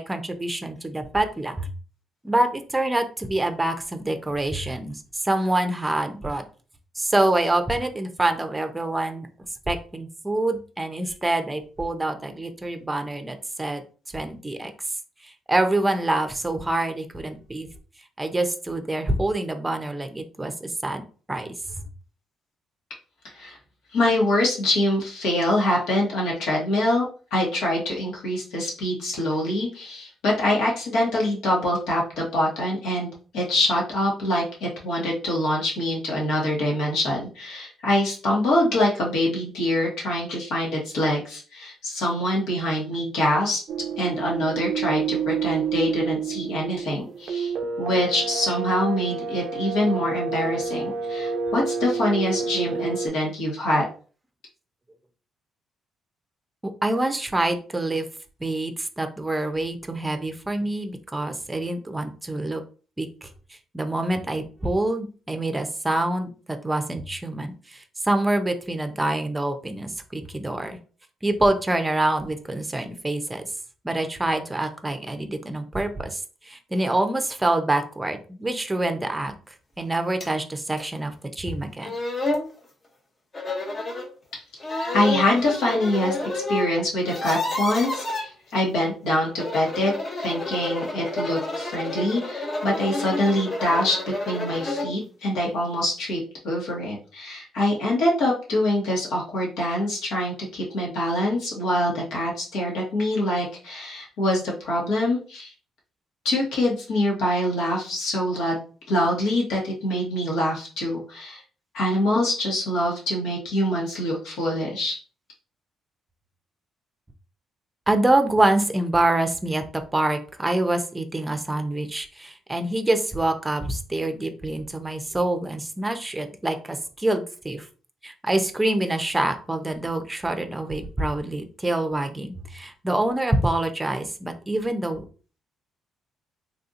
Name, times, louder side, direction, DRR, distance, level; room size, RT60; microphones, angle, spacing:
voice 1, 0.0-1.7 2.2-6.4 7.0-9.3 9.7-13.8 14.1-14.7 15.2-17.7 18.2-21.5 56.6-58.0 58.4-62.6 63.0-63.3 63.7-70.8 71.2-73.4 73.8-79.3 79.8-81.9 117.9-127.7 128.0-135.0, right 2 dB, 15° right, 7 dB, 0.5 m, -26 dB
voice 2, 23.9-27.1 27.3-43.6 44.0-53.8 84.3-84.4 84.9-94.0 94.3-105.5 106.2-111.4 111.7-115.0, left 1 dB, 85° left, -3 dB, 1.4 m, -25 dB
sound 1, 43.7-53.1, right 6 dB, 60° right, 0.4 m, -29 dB
sound 2, 80.2-80.3 80.8-80.9 81.5-81.6 81.8-82.5 83.3-84.1 84.6-86.7 86.9-88.2 89.2-95.0, left 2 dB, 35° left, 0.8 m, -30 dB
3.4 x 2.6 x 2.5 m, 0.38 s
cardioid pair, 90°, 0 cm